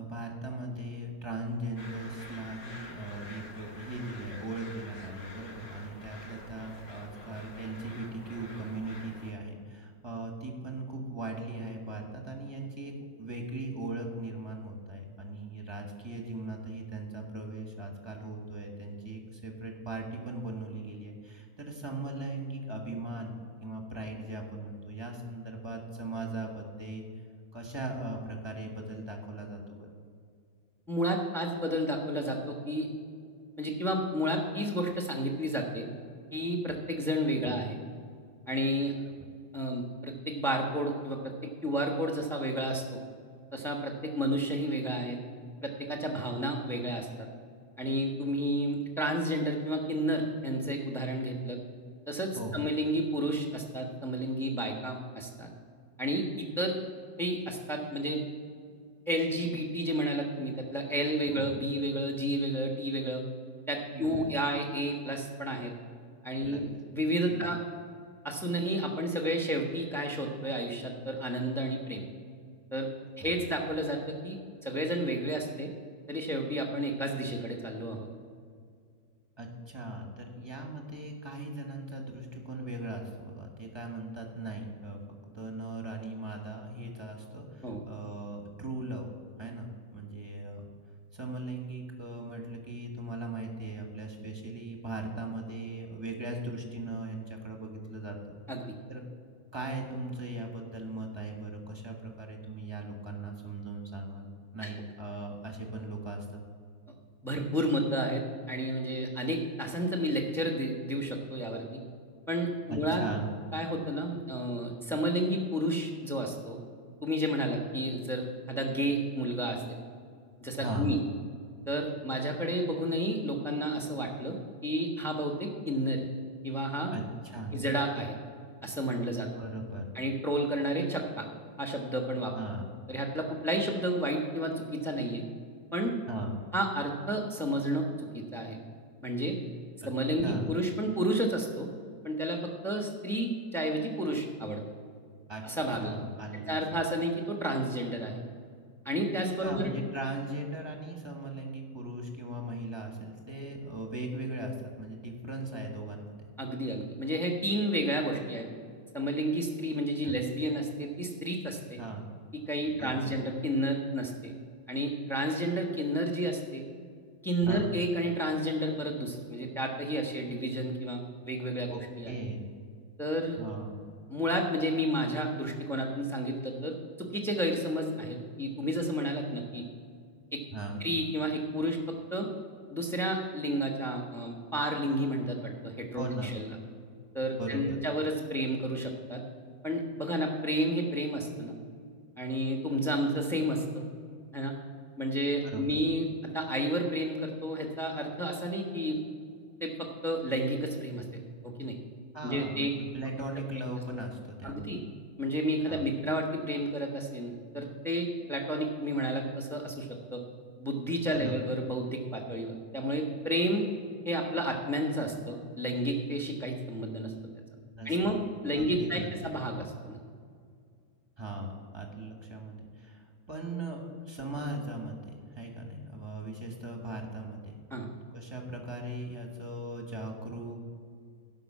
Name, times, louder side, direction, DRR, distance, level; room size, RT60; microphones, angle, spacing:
voice 1, 0.0-23.3 23.6-27.0 27.5-29.9 37.4-37.7 52.4-52.6 61.3-61.6 63.9-64.3 66.4-66.6 67.3-67.5 73.4-73.5 79.4-89.1 89.4-90.6 91.1-98.4 98.9-99.0 99.5-104.3 104.5-106.4 112.7-113.3 120.6-120.9 126.9-127.6 129.3-129.9 132.3-132.7 136.1-136.4 139.8-139.9 140.2-140.5 145.3-145.4 145.8-146.5 149.4-156.1 160.0-160.2 161.8-162.1 162.7-163.2 167.5-167.7 171.7-172.5 173.4-173.8 180.5-180.8 186.0-186.4 187.4-187.8 195.4-195.8 202.1-204.7 205.7-205.8 211.1-211.4 217.7-218.2 218.5-219.3 221.2-227.6 228.1-230.7, right 2 dB, 15° right, 2 dB, 1.1 m, -38 dB
sound 1, 1.8-9.3, left 2 dB, 45° left, 0.7 m, -47 dB
voice 2, 30.9-32.9 33.6-35.9 36.3-37.7 38.5-38.9 39.5-43.0 43.5-45.2 45.6-47.3 47.8-51.6 52.1-55.5 56.0-56.7 57.2-58.2 59.1-63.2 63.7-65.7 66.2-67.6 68.2-72.1 72.7-72.9 73.2-74.4 74.6-75.7 76.1-78.1 87.6-87.8 98.5-98.7 104.6-104.7 107.2-111.8 112.3-113.0 113.5-116.6 117.0-119.8 120.4-121.0 121.7-124.4 124.6-126.0 126.4-126.9 127.5-128.2 128.6-129.3 129.9-131.3 131.6-132.3 132.9-135.2 135.7-135.9 136.5-138.6 139.0-139.3 139.8-141.7 142.0-144.6 145.4-145.9 146.5-148.2 148.8-149.7 156.4-158.5 158.9-161.8 162.5-164.3 164.7-166.6 167.2-172.1 173.0-173.4 174.1-179.6 180.3-180.4 180.8-182.3 182.7-186.5 187.1-189.2 189.6-191.5 192.2-193.8 194.3-194.5 195.0-199.0 199.6-201.0 201.4-201.8 202.2-202.7 204.4-204.8 205.2-210.2 210.6-213.7 214.0-217.1 217.8-218.2 218.4-220.0 227.7-227.9, right 1 dB, ahead, 1 dB, 0.9 m, -31 dB
12.0 x 5.6 x 7.3 m, 2.1 s
omnidirectional pair, 2.1 m